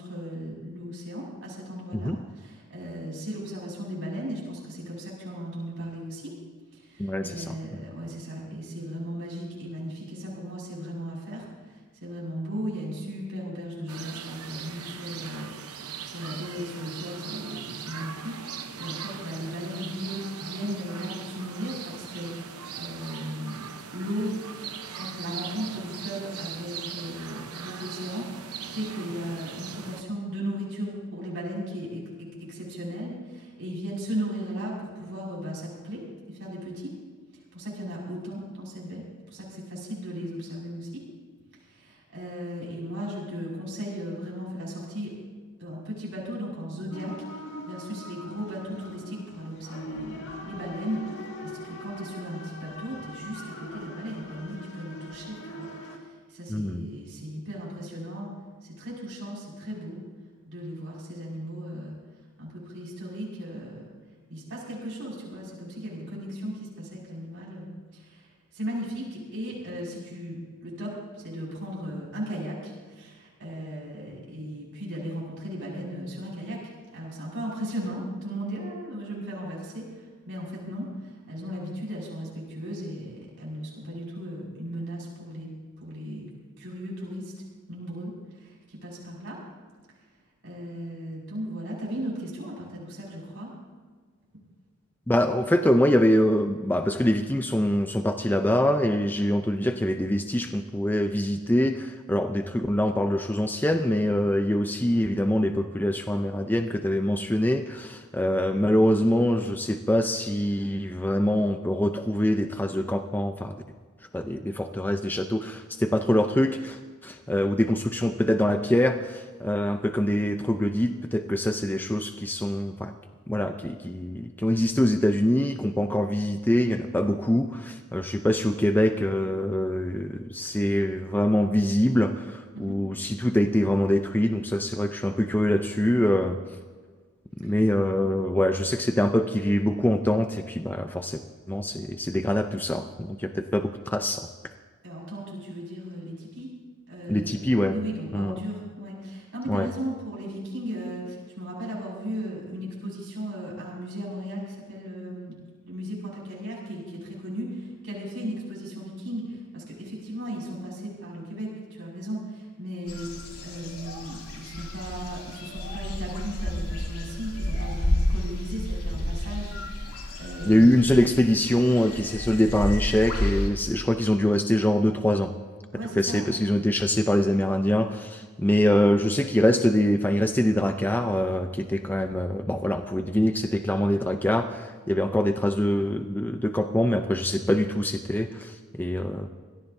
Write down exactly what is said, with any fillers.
l'océan, à cet endroit-là. Mmh. Euh, c'est l'observation des baleines, et je pense que c'est comme ça que tu en as entendu parler aussi. Ouais, c'est ça. Euh, ouais, c'est ça. Et c'est vraiment magique et magnifique. Et ça, pour moi, c'est vraiment à faire. C'est vraiment beau. Il y a une super auberge de jeunesse. C'est la beauté sur le sol, c'est magnifique. Et en fait, les baleines viennent vraiment souvenir parce que euh, l'eau, la rencontre du fleuve avec l'océan, fait qu'il y a une proportion de nourriture pour les baleines qui est exceptionnelle. Et ils viennent se nourrir là pour pouvoir bah, s'accoupler et faire des petits. C'est pour ça qu'il y en a autant dans cette baie. C'est pour ça que c'est facile de les observer aussi. Euh, et moi, je te conseille vraiment la sortie en petit bateau, donc en Zodiac, versus les gros bateaux touristiques pour aller observer les baleines. Parce que quand tu es sur un petit bateau, tu es juste à côté des baleines. Tu peux les toucher. Ça, c'est mmh. hyper impressionnant. C'est très touchant, c'est très beau de les voir, ces animaux euh, un peu préhistoriques. Euh, il se passe quelque chose, tu vois. C'est comme s'il y avait une connexion qui se passait avec l'animal. C'est magnifique. Et euh, si tu, le top, c'est de prendre un kayak euh, et puis d'aller rencontrer les baleines sur un kayak. Alors c'est un peu impressionnant. Tout le monde dit ah, je vais me faire renverser, mais en fait non. Elles ont l'habitude, elles sont respectueuses et elles ne sont pas du tout euh, une menace pour les, pour les curieux touristes nombreux qui passent par là. Euh, donc voilà, tu avais une autre question à part Tadoussac, je crois. Bah, en fait, euh, moi, il y avait. Euh, bah, parce que les Vikings sont, sont partis là-bas et j'ai entendu dire qu'il y avait des vestiges qu'on pouvait visiter. Alors, des trucs, là, on parle de choses anciennes, mais euh, il y a aussi évidemment les populations amérindiennes que tu avais mentionnées. Euh, malheureusement, je ne sais pas si vraiment on peut retrouver des traces de campement, enfin, des, je sais pas, des, des forteresses, des châteaux. C'était pas trop leur truc. Euh, ou des constructions peut-être dans la pierre, euh, un peu comme des troglodytes. Peut-être que ça, c'est des choses qui sont. Enfin, Voilà, qui, qui, qui ont existé aux États-Unis, qu'on peut encore visiter, il n'y en a pas beaucoup. Euh, je ne sais pas si au Québec euh, c'est vraiment visible ou si tout a été vraiment détruit. Donc ça, c'est vrai que je suis un peu curieux là-dessus. Euh, mais euh, ouais, je sais que c'était un peuple qui vivait beaucoup en tente et puis bah, forcément, c'est c'est dégradable tout ça. Donc il n'y a peut-être pas beaucoup de traces. Euh, en tente, tu veux dire euh, les tipis euh, Les tipis, ouais. Oui, donc en dur. Ouais. Non, mais ouais. Raison, pour les Vikings, euh, je me rappelle avoir vu euh, une exposition euh, à un musée à Montréal qui s'appelle euh, le musée Pointe-à-Calière, qui, qui est très connu, qui avait fait une exposition viking, parce qu'effectivement, ils sont passés par le Québec, tu as raison, mais euh, ils ne se sont pas établis de façon massive, ils n'ont pas colonisé, c'était un passage. Euh, Il y a eu une seule expédition euh, qui s'est soldée par un échec, et je crois qu'ils ont dû rester genre deux trois ans à ouais, tout casser, parce qu'ils ont été chassés par les Amérindiens. Mais euh, je sais qu'il reste des, enfin, il restait des dracars euh, qui étaient quand même. Euh, bon, voilà, on pouvait deviner que c'était clairement des dracars. Il y avait encore des traces de, de, de campement, mais après, je sais pas du tout où c'était. Et euh,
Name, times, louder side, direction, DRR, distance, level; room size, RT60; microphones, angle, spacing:
voice 1, 0.0-6.3 6.7-24.4 25.0-36.9 37.5-41.0 41.6-45.1 45.6-58.3 58.6-60.0 60.4-62.0 62.4-63.9 64.3-68.3 68.5-76.6 76.9-86.3 86.6-87.3 87.7-89.4 90.4-93.5 132.5-132.8 144.8-146.5 146.9-155.4 155.6-163.1 163.4-171.1 175.7-176.2, equal, 60° right, -5 dB, 5.9 m, -36 dB
voice 2, 7.0-7.5 56.5-56.9 95.1-113.6 114.1-122.9 123.3-136.4 137.4-141.2 141.5-144.3 147.1-147.8 148.1-148.4 149.5-149.7 170.4-175.3 176.0-189.3, left 1 dB, 10° left, 6 dB, 0.6 m, -24 dB
sound 1, 13.9-30.0, right 7 dB, 90° right, 0.9 m, -40 dB
Israel sanctum sepulchrum adhan, 46.9-56.0, left 1 dB, 55° left, 2.1 m, -41 dB
sound 2, 162.9-173.5, left 1 dB, 85° left, 2.7 m, -31 dB
25.0 x 17.5 x 2.7 m, 1.5 s
head